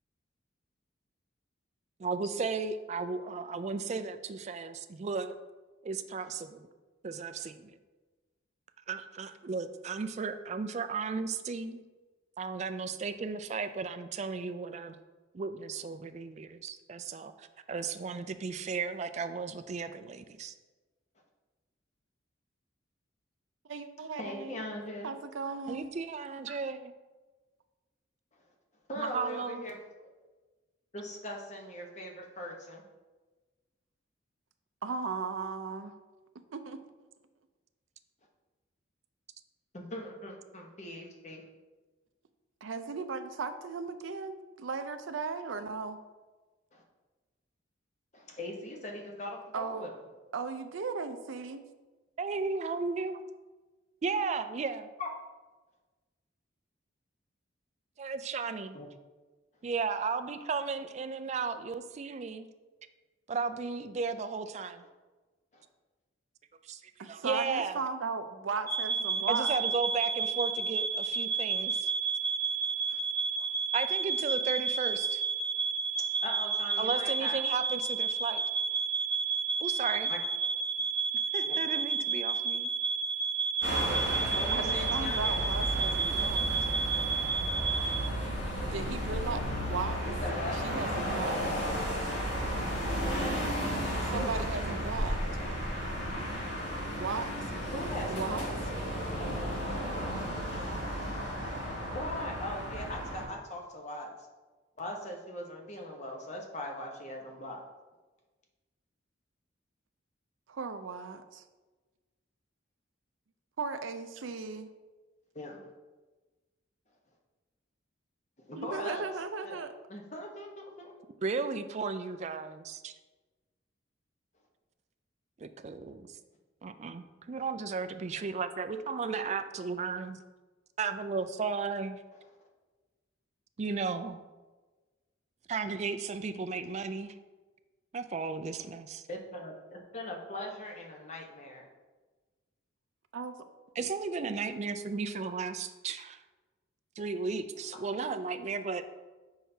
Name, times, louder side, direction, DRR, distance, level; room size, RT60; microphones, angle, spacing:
voice 1, 2.0-5.3 5.8-6.6 7.0-7.3 8.9-11.9 12.4-15.0 15.3-20.5 25.7-26.9 29.0-29.6 52.2-53.2 54.0-54.9 58.0-58.7 59.6-62.5 63.3-64.8 66.6-67.8 69.3-71.9 73.4-73.5 73.7-75.2 76.8-78.4 79.6-80.1 81.3-82.7 121.2-122.9 125.4-126.2 126.6-130.2 130.8-132.0 133.6-134.2 135.5-137.2 137.9-139.0 143.8-146.2 147.0-148.8, right 4 dB, 35° right, 10 dB, 0.3 m, -35 dB
voice 2, 23.6-24.6 25.0-25.9 26.5-26.6 34.8-35.9 36.5-36.8 42.6-46.0 49.5-49.9 50.3-51.6 67.0-69.5 84.5-86.5 88.7-90.0 90.5-91.6 94.0-95.2 96.9-97.3 98.1-98.5 110.5-111.4 113.6-114.7 118.5-119.7 143.1-143.3, right 4 dB, 90° right, 9 dB, 0.5 m, -36 dB
voice 3, 24.2-25.1 28.9-29.8 30.9-32.8 39.7-41.4 46.7-46.8 48.1-49.9 55.0-55.1 58.7-58.9 65.5-65.6 72.9-73.0 76.2-77.4 80.1-80.2 81.4-81.8 83.7-85.4 90.0-90.6 94.1-94.5 97.7-98.5 101.9-104.1 104.8-107.6 115.3-115.6 118.4-119.1 119.4-119.6 119.9-120.9 139.1-141.7, left 1 dB, 40° left, 1 dB, 1.0 m, -40 dB
sound 1, 68.7-88.0, right 5 dB, 15° right, 0.7 m, -31 dB
sound 2, 83.6-103.2, equal, 65° left, 2.0 m, -33 dB
7.4 x 5.6 x 2.8 m, 1.3 s
head